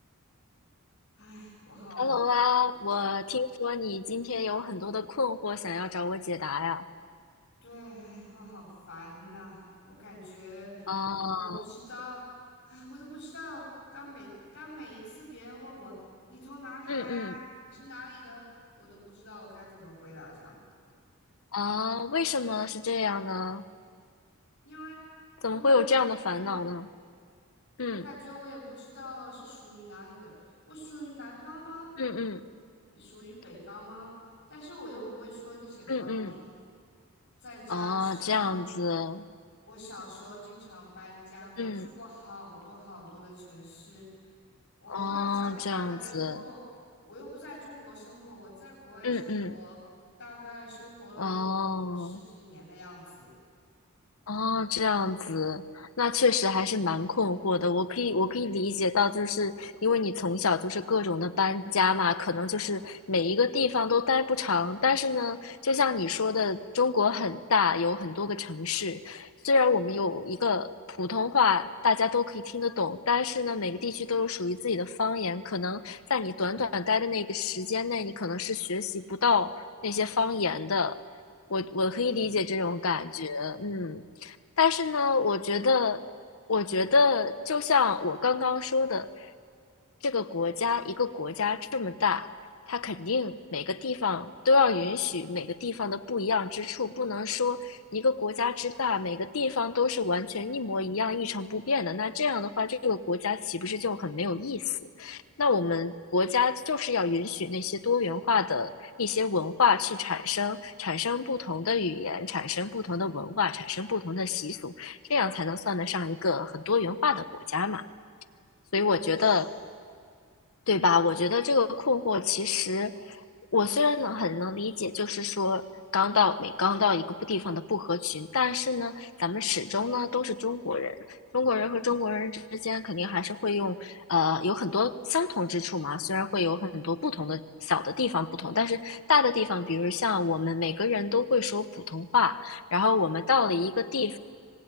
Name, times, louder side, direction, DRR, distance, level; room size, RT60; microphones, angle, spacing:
voice 1, 1.2-2.2 7.6-11.0 11.4-12.3 12.7-15.9 16.3-18.5 18.7-20.7 24.6-25.0 25.5-26.5 27.9-30.3 30.7-31.9 32.9-34.1 34.5-36.6 37.4-38.9 39.7-44.1 44.8-46.6 47.1-49.8 50.2-53.3 82.0-82.3 119.0-119.4, left 1 dB, 55° left, -5 dB, 7.0 m, -45 dB
voice 2, 2.0-6.8 10.9-11.6 16.9-17.3 21.5-23.6 25.4-26.9 27.8-28.1 32.0-32.4 35.9-36.3 37.7-39.2 41.6-41.9 44.9-46.4 49.0-49.6 51.2-52.2 54.3-81.0 81.5-86.0 86.5-89.3 90.0-92.3 92.7-117.8 118.7-119.5 120.7-123.2 123.5-125.7 125.9-131.0 131.3-144.2, left 4 dB, 70° left, 12 dB, 1.0 m, -27 dB
25.5 x 19.5 x 9.7 m, 2.1 s
head